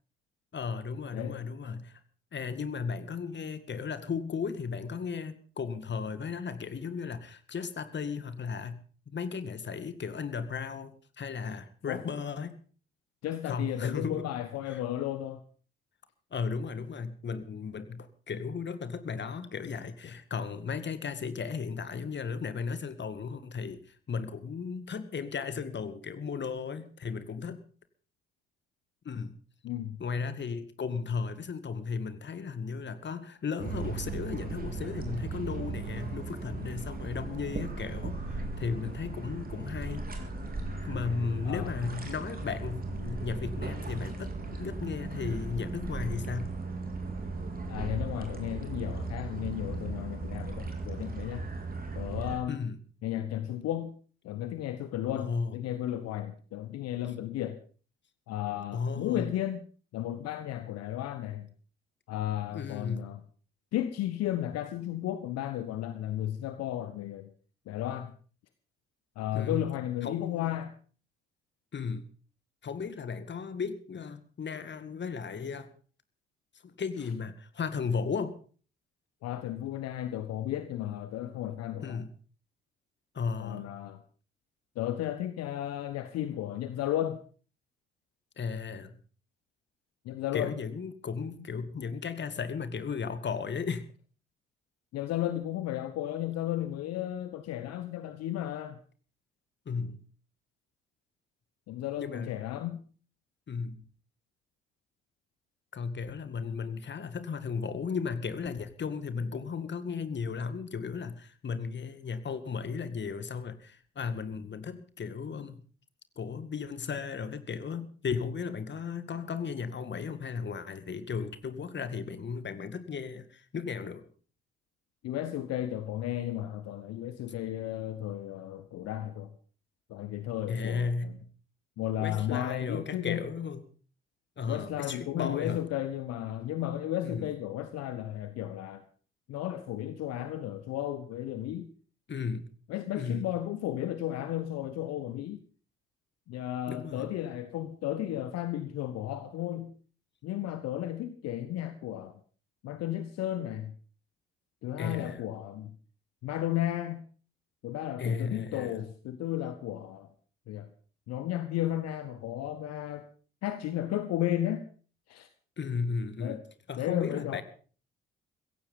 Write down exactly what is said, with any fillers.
Ờ đúng rồi, đúng rồi, Đấy. đúng rồi. À nhưng mà bạn có nghe kiểu là thu cuối thì bạn có nghe cùng thời với đó là kiểu giống như là Just Tati hoặc là mấy cái nghệ sĩ kiểu underground hay là rapper Không, ấy? Just Tati Không. là tôi biết mỗi bài Forever Alone thôi. Ờ đúng rồi, đúng rồi, mình mình kiểu rất là thích bài đó kiểu vậy. Còn mấy cái ca sĩ trẻ hiện tại giống như là lúc nãy bạn nói Sơn Tùng đúng không, thì mình cũng thích em trai Sơn Tùng kiểu Mono ấy thì mình cũng thích. Ừ. Ừ. Ngoài ra thì cùng thời với Sơn Tùng thì mình thấy là hình như là có lớn hơn một xíu, nhìn hơn một xíu thì mình thấy có Nu nè, Nu Phước Thịnh nè, xong rồi Đông Nhi á kiểu, thì mình thấy cũng cũng hay. Mà nếu À, mà nói bạn nhạc Việt Nam thì bạn ít ít nghe thì nhạc nước ngoài thì sao? à nhạc nước ngoài tôi nghe rất nhiều, khác mình nghe nhiều từ nhạc nhạc Việt Nam thì bạn thừa nhận đấy nhá. Có Ừ. um, nghe nhạc nhạc Trung Quốc, tôi thích nghe Châu Kiệt Ồ. Luân, thích nghe Vương Lực Hoành, tôi thích nghe Lâm Tuấn Kiệt. À, Ồ. Ngũ Nguyệt Thiên là một ban nhạc của Đài Loan này. À, Ừ. còn uh, Tiết Chi Khiêm là ca sĩ Trung Quốc, còn ba người còn lại là người Singapore hoặc là người Đài Loan. À, Ừ. Vương Lực Hoành là người Mỹ gốc Không. Hoa. Ừ. Không biết là bạn có biết ờ, Na Anh với lại ờ, cái gì mà Hoa Thần Vũ không? Hoa Trần Vũ Anh Anh tớ có biết nhưng mà tớ không phải fan của Ừ. họ. Ờ. Còn à, tớ rất là thích à, nhạc phim của Nhậm Gia Luân. À, Nhậm Gia kiểu Luân những cũng kiểu những cái ca sĩ mà kiểu gạo cội ấy. Nhậm Gia Luân thì cũng không phải gạo cội đâu, Nhậm Gia Luân thì mới ờ, còn trẻ lắm, sinh năm tám chín mà. Ừ. Nhậm Gia Luân Nhưng còn mà trẻ lắm. ừ. Còn kiểu là mình mình khá là thích Hoa Thần Vũ, nhưng mà kiểu là nhạc Trung thì mình cũng không có nghe nhiều lắm, chủ yếu là mình nghe nhạc Âu Mỹ là nhiều. Xong rồi à mình mình thích kiểu um, của Beyoncé rồi cái kiểu á. Thì không biết là bạn có có có nghe nhạc Âu Mỹ không, hay là ngoài thị trường Trung Quốc ra thì bạn bạn bạn thích nghe nước nào nữa? u ét u ca tớ có nghe nhưng mà toàn là u ét u ca ờ, thời ờ, cổ đại thôi, toàn cái thời của À, một là My Westlife rồi các Music ấy. kiểu đúng không? Ờ, Westlife thì Backstreet cũng là Boy hả? u ét u ca nhưng mà nhưng mà cái u ét u ca Ừ. của Westlife là, là kiểu là nó lại phổ biến ở châu Á hơn ở châu Âu với ở Mỹ. Ừ. Back- Ừ. Backstreet Boy cũng phổ biến ở châu Á hơn so với châu Âu và Mỹ. Đúng Nhờ, tớ rồi. thì lại không, tớ thì là fan bình thường của họ thôi, nhưng mà tớ lại thích cái nhạc của Michael Jackson này, thứ hai là À. của Madonna, thứ ba là À. của The À. Beatles, À. thứ tư là của gì ạ? Nhóm nhạc Nirvana mà có ba hát chính là Kurt Cobain đấy. Ừ. Ừ. Ừ. Đấy, Ờ, đấy không là biết mấy là nhóm. bạn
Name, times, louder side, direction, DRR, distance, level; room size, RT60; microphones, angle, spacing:
voice 1, 0.5-2.0 2.3-12.6 13.5-14.2 14.7-14.8 16.3-27.6 29.0-29.4 30.0-40.1 40.8-46.5 52.5-52.8 55.2-55.6 58.7-59.3 62.5-63.0 69.3-69.7 70.0-70.5 71.7-72.0 72.6-75.7 76.6-78.4 81.8-82.1 83.1-83.7 88.4-89.0 90.3-93.9 99.7-100.0 102.0-102.3 103.5-103.8 105.7-115.6 116.2-124.1 130.5-131.3 132.0-133.6 134.4-135.6 137.0-137.3 142.1-142.5 142.9-143.3 146.7-147.1 154.8-155.2 158.0-158.8 165.6-166.4 166.7-167.4, left 5 dB, 35° left, 12 dB, 2.0 m, -35 dB
voice 2, 13.2-15.4 29.6-30.0 41.4-41.7 47.7-51.5 51.9-52.6 53.0-53.9 54.2-57.6 58.3-59.7 59.9-61.5 62.1-63.2 63.7-67.3 67.7-68.1 69.2-70.7 79.2-82.0 83.4-84.0 84.7-87.2 90.0-90.5 94.9-98.8 101.7-102.8 125.0-129.3 129.9-131.1 131.8-133.2 134.4-138.8 139.3-141.7 142.7-145.4 146.3-149.7 150.2-152.2 152.6-153.7 154.6-155.8 156.2-157.0 157.6-160.1 160.5-160.7 161.1-163.1 163.4-164.7 165.1-165.3 166.2-166.4 166.8-167.4, left 12 dB, 60° left, 11 dB, 1.2 m, -34 dB
sound 1, 33.6-52.4, right 3 dB, 30° right, 4.6 m, -37 dB
16.0 x 16.0 x 5.4 m, 0.41 s
figure-of-eight pair, 45°, 30 cm